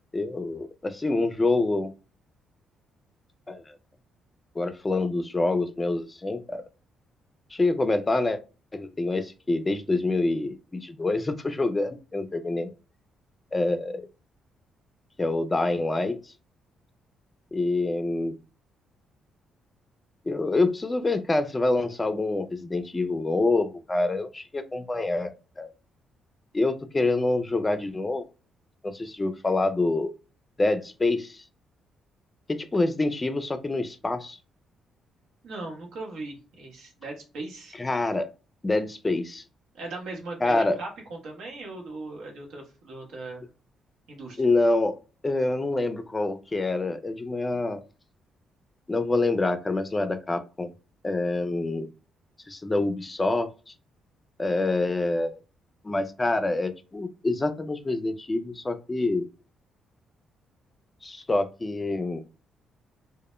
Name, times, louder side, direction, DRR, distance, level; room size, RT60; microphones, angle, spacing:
voice 1, 0.1-1.9 3.5-3.6 4.6-6.6 7.5-8.4 8.7-12.7 13.5-14.1 15.2-16.2 17.5-18.4 20.3-25.7 26.5-28.3 28.8-30.1 30.6-31.4 32.5-34.4 37.8-38.3 38.6-39.4 40.4-40.8 44.4-45.0 45.2-47.8 48.9-50.7 51.0-51.9 52.5-53.5 54.4-55.3 55.8-59.3 61.0-62.2, left 2 dB, 20° left, 9 dB, 0.4 m, -26 dB
voice 2, 35.4-37.8 39.7-43.4 44.1-44.5, right 2 dB, 80° right, 0 dB, 0.9 m, -38 dB
2.1 x 2.0 x 3.0 m, 0.33 s
cardioid pair, 90°, 0 cm